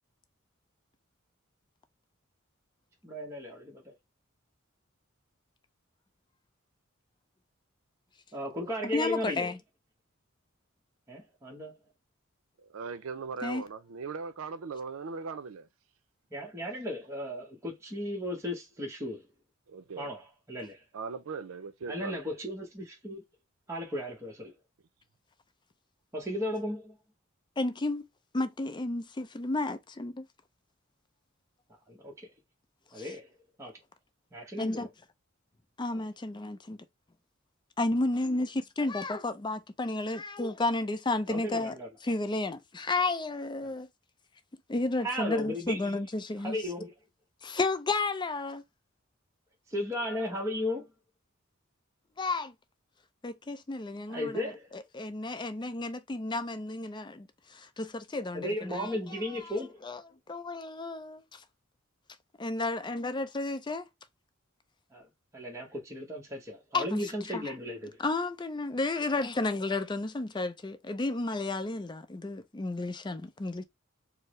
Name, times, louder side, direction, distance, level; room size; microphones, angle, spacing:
voice 1, 3.0-3.9 8.3-9.5 11.1-11.7 16.3-19.2 20.0-20.8 21.9-23.2 23.7-24.5 26.1-27.0 31.9-32.3 32.9-33.3 33.6-33.8 34.3-34.9 41.3-41.9 45.0-45.9 46.4-46.9 49.7-50.9 54.1-54.7 58.3-59.8 64.9-65.1 65.3-68.0, left 1 dB, 15° right, 0.9 m, -35 dB
voice 2, 8.9-9.6 13.4-13.6 27.6-28.1 28.3-30.3 32.9-33.1 34.6-34.9 35.8-36.8 37.8-41.7 42.0-43.9 44.7-46.6 47.4-48.6 52.2-52.5 53.2-59.0 59.4-59.5 59.8-60.0 60.3-61.4 62.4-63.9 66.7-67.5 68.0-73.6, left 2 dB, 20° left, 0.5 m, -32 dB
voice 3, 12.6-15.7 19.7-20.1 20.9-22.2, right 4 dB, 85° right, 0.5 m, -39 dB
4.5 x 2.0 x 3.0 m
head